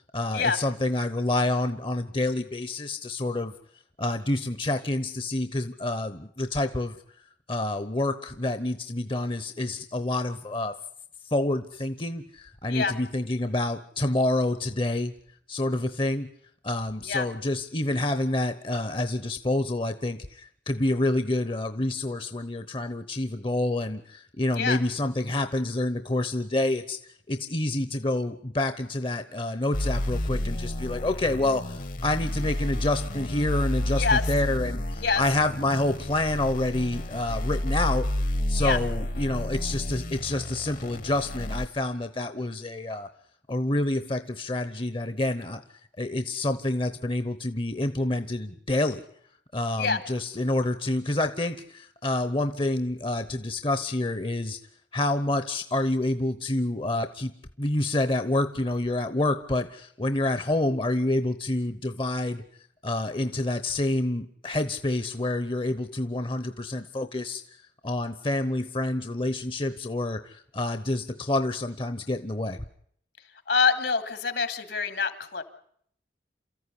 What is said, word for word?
Uh, yeah. It's something I rely on on a daily basis to sort of uh, do some check-ins to see, because uh, the type of uh, work that needs to be done is is a lot of uh, forward thinking. I need yeah. to be thinking about tomorrow, today, sort of a thing. Um, yeah. So just even having that uh, as a disposal, I think, could be a really good uh, resource when you're trying to achieve a goal, and you know yeah. maybe something happens during the course of the day. It's it's easy to go back into that uh, notes app real quick and just be like, okay, well, I need to make an adjustment here, an adjustment yes. there, and yes. I have my whole plan already uh, written out. So yeah. you know, it's just a, it's just a simple adjustment. I found that that was a uh, a really effective strategy. That again, uh, it's something that's been able to be implemented daily, um, yeah. just in order to. Because I think uh, one thing uh, to discuss here is how much are you able to uh, keep. You said at work, you know, you're at work, but when you're at home, are you able to divide uh, into that same headspace where you're able to one hundred percent focus on family, friends, relationships, or uh, does the clutter sometimes get in the way? Uh, no, because I'm actually very not cluttered.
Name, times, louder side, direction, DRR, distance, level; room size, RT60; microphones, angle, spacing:
voice 1, 0.1-3.5 4.0-7.0 7.5-10.8 11.2-15.1 15.5-16.3 16.6-27.0 27.3-43.1 43.5-45.6 46.0-49.0 49.5-54.6 54.9-62.4 62.8-67.4 67.8-72.6, left 2 dB, 30° left, 10 dB, 0.9 m, -28 dB
sound 1, 29.7-41.6, left 1 dB, 45° left, 1.2 m, -30 dB
voice 2, 73.5-75.4, left 5 dB, 70° left, 10 dB, 2.6 m, -25 dB
28.0 x 14.5 x 10.0 m, 0.67 s
head